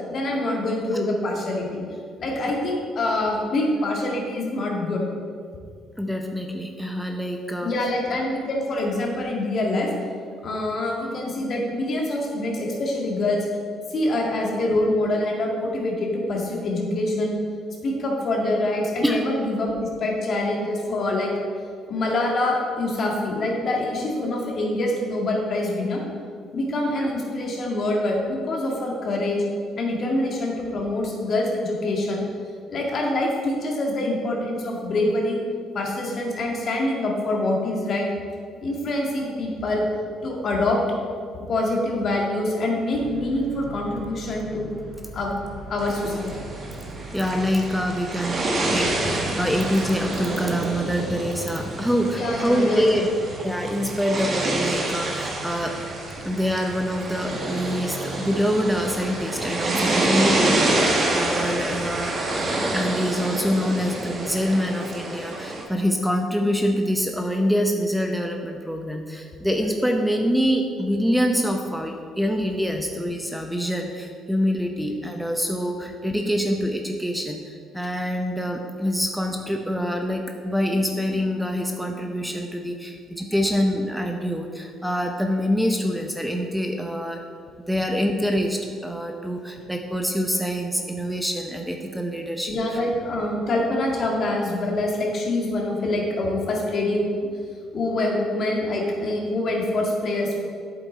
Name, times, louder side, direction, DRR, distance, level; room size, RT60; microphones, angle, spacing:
voice 1, 0.1-1.8 2.2-5.0 7.6-9.9 10.4-13.5 13.9-17.4 17.8-21.3 21.9-26.0 26.5-29.5 29.8-32.2 32.7-35.4 35.7-38.1 38.6-39.8 40.2-40.8 41.5-44.7 45.1-45.3 45.7-46.5 52.1-53.0 92.5-97.3 97.7-100.4, left 1 dB, 55° left, -1 dB, 1.9 m, -25 dB
voice 2, 6.0-7.7 19.0-19.2 27.0-27.1 47.1-53.0 53.4-55.7 56.2-62.1 62.7-87.2 87.6-92.8, equal, ahead, 3 dB, 0.8 m, -25 dB
sound 1, 42.9-62.7, right 2 dB, 85° right, 2.0 m, -41 dB
sound 2, 45.8-65.6, right 2 dB, 45° right, 1.7 m, -27 dB
8.2 x 7.0 x 4.2 m, 2.2 s
hypercardioid pair, 55°, 0 cm